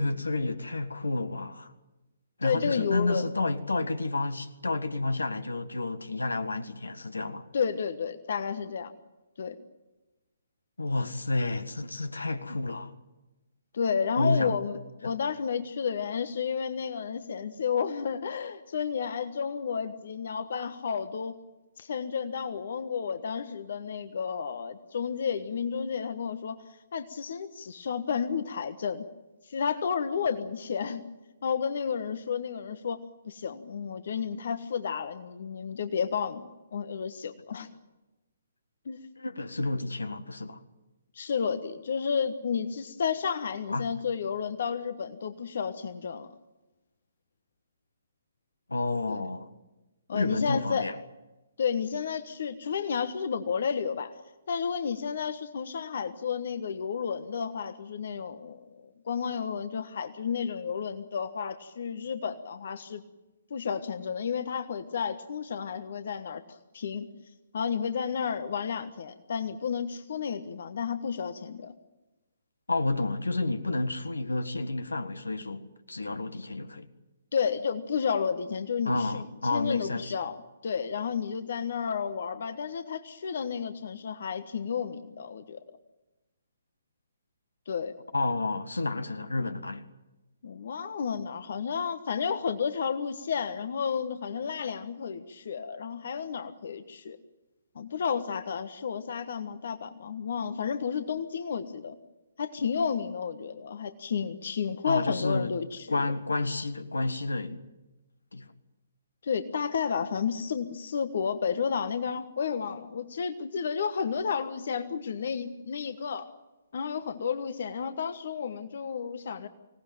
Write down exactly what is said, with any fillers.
这个这个也太酷了吧！然对，这个后就是那那是游轮，到一到一个地方到一个地方下来就就停下来玩几天，是这样吗？对对对，大概是这样。对哇塞，这这太酷了！对，然后我就想，我们我当时没去的原因是因为那个人嫌弃我们，说你还中国籍，你要办好多签证。但我问过我当时的那个中介，移民中介，他跟我说，哎，其实你只需要办入台证，其他都是落地签。然后我跟那个人说，那个人说不行，嗯我觉得你们太复杂了，你你们就别报名了。我就说行。日本是落地签吗？不是吧？是落地，就是你这在上海，你现在啊，坐游轮到日本都不需要签证了。对，哦，呃，你日本这现在在，么方便啊。对，你现在去，除非你要去日本国内旅游吧。但如果你现在是从上海坐那个游轮的话，就是那种观光游轮，就海，就是那种游轮的话，去日本的话是不需要签证的，因为它会在冲绳还是会在哪儿停，然后你会在那儿玩两天，但你不能出那个地方，但它不需要签证。哦，我懂了，就是你不能出一个限定的范围，所以说只要落地签就可以。对，就不需要落地签，就是你去啊啊，make 签证都不需 sense。要。对，然后你就在那儿玩儿吧。但是他去的那个城市还挺有名的，我觉得。对，哦，是哪个城市啊？日本的哪里啊？我忘了哪儿，好像反正有很多条路线，然后好像奈良可以去，然后还有哪儿可以去？啊，不知道 Osaka 是 Osaka 吗？大阪吗？忘了，反正不是东京，我记得还挺有名的，我觉得还挺挺会哦，就很多人都是去的。关关西的关西的地方。对，大概吧，反正四四国北洲岛那边儿我也忘了，我其实不记得，就很多条路线，不止那一那一个，然后有很多路线，然后当时我们就想着。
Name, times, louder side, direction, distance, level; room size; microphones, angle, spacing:
voice 1, 0.0-1.7 2.4-7.5 10.8-12.9 14.2-14.5 15.0-15.2 39.2-40.6 43.7-43.9 48.7-49.5 50.1-50.9 72.7-76.9 78.8-80.1 88.1-89.9 104.9-105.5 105.9-107.6 108.3-108.5, left 2 dB, 75° left, 1.7 m, -30 dB
voice 2, 2.4-3.3 7.5-8.9 9.4-9.6 13.7-21.4 21.8-26.6 26.9-29.1 29.4-31.0 31.4-37.7 38.8-39.0 41.1-46.3 49.1-49.2 50.1-50.9 51.6-54.1 54.5-63.0 63.5-67.1 67.5-71.7 77.3-80.4 80.6-85.6 87.7-87.9 90.4-97.2 97.7-102.0 102.4-106.0 109.2-116.3 116.7-119.5, left 6 dB, 50° left, 1.3 m, -31 dB
25.5 x 18.0 x 9.2 m
figure-of-eight pair, 130°, 0 cm